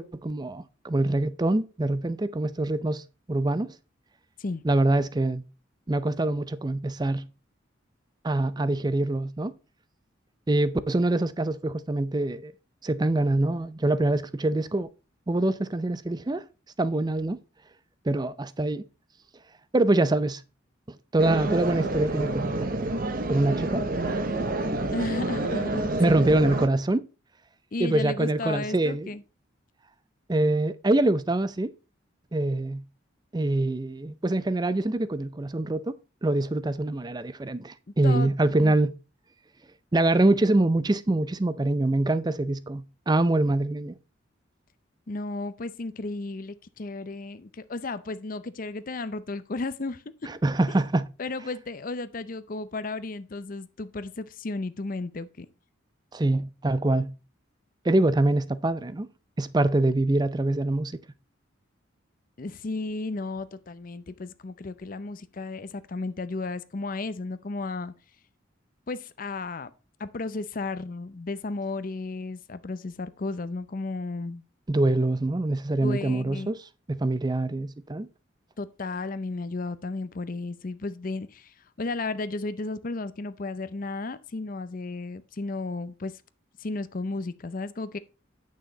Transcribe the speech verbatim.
como, como el reggaetón, de repente, como estos ritmos urbanos. Sí. La verdad es que me ha costado mucho como empezar a, a digerirlos, ¿no? Y pues uno de esos casos fue justamente Zetangana, ¿no? Yo la primera vez que escuché el disco, hubo dos, tres canciones que dije, ah, están buenas, ¿no? Pero hasta ahí. Pero pues ya sabes, toda, toda buena historia tiene con una chica. Me rompieron el corazón. ¿Y, y pues ya con el corazón, sí. Eh, a ella le gustaba, sí. Eh, y pues en general yo siento que con el corazón roto lo disfrutas de una manera diferente. Y Todo. al final le agarré muchísimo, muchísimo, muchísimo cariño. Me encanta ese disco. Amo el madrileño. No, pues increíble, qué chévere. Que, o sea, pues no, qué chévere que te han roto el corazón. Pero pues, te, o sea, te ayudó como para abrir entonces tu percepción y tu mente, ¿o qué? Sí, tal cual. Te digo, también está padre, ¿no? Es parte de vivir a través de la música. Sí, no, totalmente. Pues como creo que la música exactamente ayuda, es como a eso, ¿no? Como a, pues a, a procesar desamores, a procesar cosas, ¿no? Como... Duelos, ¿no? No necesariamente duele. amorosos, de familiares y tal. Total, a mí me ha ayudado también por eso. Y pues de... O sea, la verdad, yo soy de esas personas que no puede hacer nada si no hace, si no, pues, si no es con música, ¿sabes? Como que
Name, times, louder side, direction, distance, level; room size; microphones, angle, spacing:
voice 1, 0.0-3.0 3.3-3.7 4.6-5.4 5.9-7.2 8.2-9.5 10.5-12.5 12.8-14.9 15.3-16.4 16.8-17.4 18.1-18.8 19.7-20.4 21.1-22.8 23.3-24.3 26.0-27.0 27.8-29.1 30.3-31.7 32.3-32.8 33.3-36.0 36.2-38.9 39.9-43.9 50.3-51.1 56.1-57.1 57.8-59.1 59.4-61.0 74.7-76.6 76.9-78.1, right 2 dB, 20° right, 0.4 m, -24 dB
sound 1, 21.2-26.7, right 2 dB, 45° right, 0.9 m, -28 dB
voice 2, 24.9-26.3 27.7-29.2 38.0-38.3 38.6-38.7 45.1-50.0 51.2-55.5 62.4-67.9 68.9-69.7 70.0-74.4 75.8-76.5 78.6-86.1 86.6-88.0, left 3 dB, 45° left, 0.6 m, -34 dB
9.0 x 6.4 x 4.0 m
head